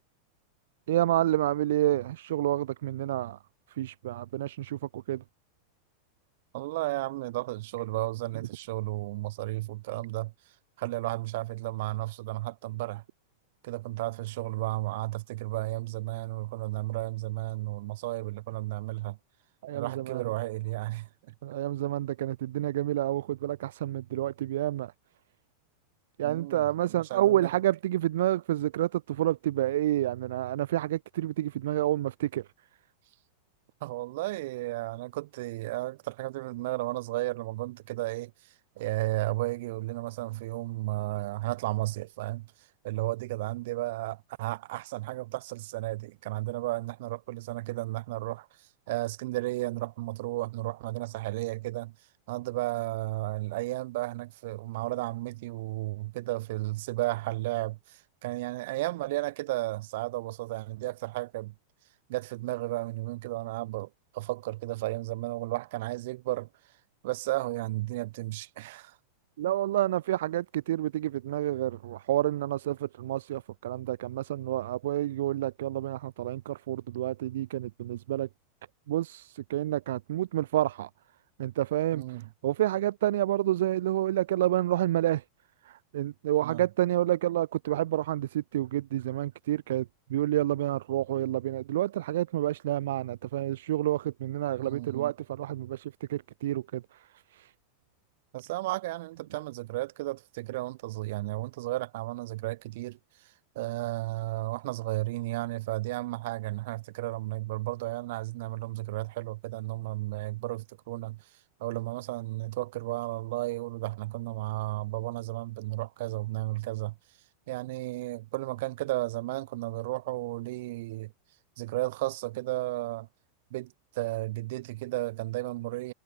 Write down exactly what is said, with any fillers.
ايه يا معلم، عامل ايه؟ الشغل واخدك مننا، مفيش بقى- بناش نشوفك وكده. والله يا عم ضغط الشغل بقى وزنة الشغل والمصاريف والكلام ده خلي الواحد مش عارف يتلم مع نفسه. ده أنا حتى امبارح كده كنت قاعد في الشغل بقى قعدت أفتكر بقى أيام زمان واللي كنا بنعملها أيام زمان والمصايب اللي كنا بنعملها. ايام الواحد كبر زمان. وعقل يعني. ايام زمان ده كانت الدنيا جميله قوي، خد بالك احسن من دلوقتي بياما. يعني انت مم، مثلا مش عايز أقول اول حاجه لك. بتيجي في دماغك في ذكريات الطفوله بتبقى ايه؟ يعني انا انا في حاجات كتير بتيجي في دماغي اول ما افتكر. والله أنا كنت أكتر حاجة بتيجي في دماغي وأنا صغير لما كنت كده إيه، يا أبويا يجي يقول لنا مثلا في يوم آه، هنطلع مصيف، فاهم؟ اللي هو دي كانت عندي بقى أح- أحسن حاجة بتحصل السنة دي. كان عندنا بقى إن إحنا نروح كل سنة كده، إن إحنا نروح آه، اسكندرية، نروح مطروح، نروح مدينة ساحلية كده. نقضي بقى الأيام بقى هناك في مع ولاد عمتي وكده في السباحة اللعب. كان يعني أيام مليانة كده سعادة وبساطة. يعني دي أكتر حاجة كانت جت في دماغي بقى من يومين كده وانا قاعد بفكر كده في ايام زمان والواحد كان عايز يكبر. بس اهو يعني الدنيا بتمشي. لا والله انا في حاجات كتير بتيجي في دماغي غير حوار ان انا اسافر المصيف والكلام ده. كان مثلا ابويا يجي يقول لك يلا بينا احنا طالعين كارفور دلوقتي، دي كانت بالنسبه لك بص كأنك هتموت من الفرحة. انت فاهم؟ مم. وفي حاجات تانية برضو زي اللي هو يقول لك يلا بقى نروح الملاهي. انت- آه. وحاجات تانية يقول لك يلا، كنت بحب اروح عند ستي وجدي زمان كتير، كانت بيقول لي يلا بينا نروح ويلا بينا. دلوقتي الحاجات ما بقاش لها معنى، انت فاهم؟ الشغل واخد مننا اغلبية مم. الوقت، فالواحد ما بقاش يفتكر كتير وكده. بس اهم حاجه يعني انت بتعمل ذكريات كده تفتكرها وانت صغير. يعني وانت صغير احنا عملنا ذكريات كتير آه واحنا صغيرين يعني. فدي اهم حاجه ان احنا نفتكرها لما نكبر برضه. يعني عايزين نعمل لهم ذكريات حلوه كده ان هم لما يكبروا يفتكرونا. او لما مثلا نتوكل بقى على الله يقولوا ده احنا كنا مع بابانا زمان بنروح كذا وبنعمل كذا. يعني كل مكان كده زمان كنا بنروحه ليه ذكريات خاصه كده. بيت جدتي كده كان دايما مريح.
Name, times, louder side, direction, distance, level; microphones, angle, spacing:
voice 1, 0.9-3.4 3.8-5.2 19.6-20.2 21.4-24.9 26.2-32.4 69.4-78.3 78.9-80.9 81.4-82.0 82.4-85.2 85.9-89.8 90.1-96.8, right 13 dB, 80° right, 0.5 m, -29 dB
voice 2, 6.5-10.3 10.8-13.0 13.6-19.2 19.7-21.1 26.2-27.5 33.8-38.3 38.8-42.5 42.8-48.5 48.9-51.9 52.3-61.5 62.1-66.5 67.0-69.0 81.9-82.3 86.4-86.6 94.6-95.1 98.3-103.0 103.5-111.2 111.6-117.0 117.5-121.1 121.6-123.1 123.5-125.9, right 18 dB, 65° right, 4.3 m, -33 dB
supercardioid pair, 145°, 0 cm